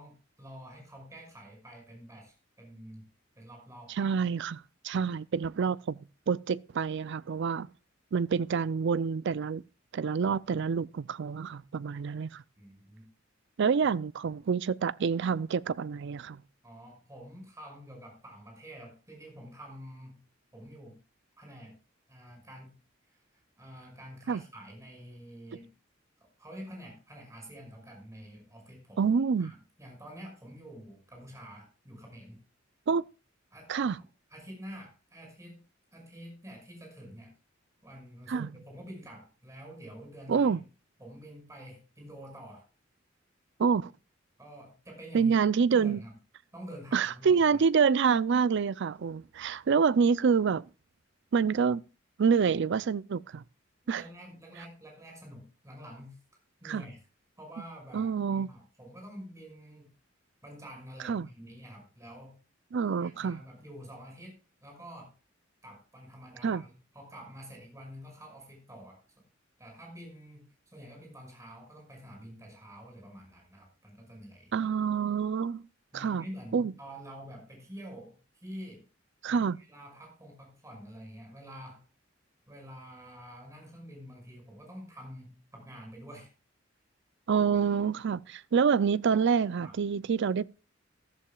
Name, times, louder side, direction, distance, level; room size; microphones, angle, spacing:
voice 1, 0.0-3.1 3.4-4.1 4.9-5.1 12.6-13.1 16.6-20.2 20.5-21.0 21.4-21.8 22.1-22.8 23.1-25.7 26.4-29.1 29.4-32.4 33.5-35.6 35.9-37.3 37.8-40.6 41.0-42.7 44.4-45.4 45.7-46.1 46.5-47.6 53.8-56.2 56.6-57.0 57.4-59.9 60.4-62.4 63.0-64.3 64.6-65.1 65.6-69.0 69.6-70.5 70.7-74.7 75.9-78.8 79.3-81.8 82.5-86.3 89.6-89.7, equal, 15° right, 5.9 m, -48 dB
voice 2, 4.0-6.0 6.3-7.7 8.1-9.6 9.9-12.4 13.6-16.4 24.3-24.4 29.0-29.5 32.9-33.1 33.7-34.0 38.3-38.5 40.3-40.6 43.6-43.9 45.1-46.0 46.9-50.6 51.3-51.8 52.2-53.4 53.9-54.0 56.6-56.8 57.9-58.5 61.0-61.3 62.7-63.4 66.4-66.6 74.5-75.6 75.9-76.2 76.5-76.7 79.2-79.6 87.3-90.5, right 6 dB, 60° right, 0.4 m, -27 dB
14.0 x 14.0 x 2.3 m
head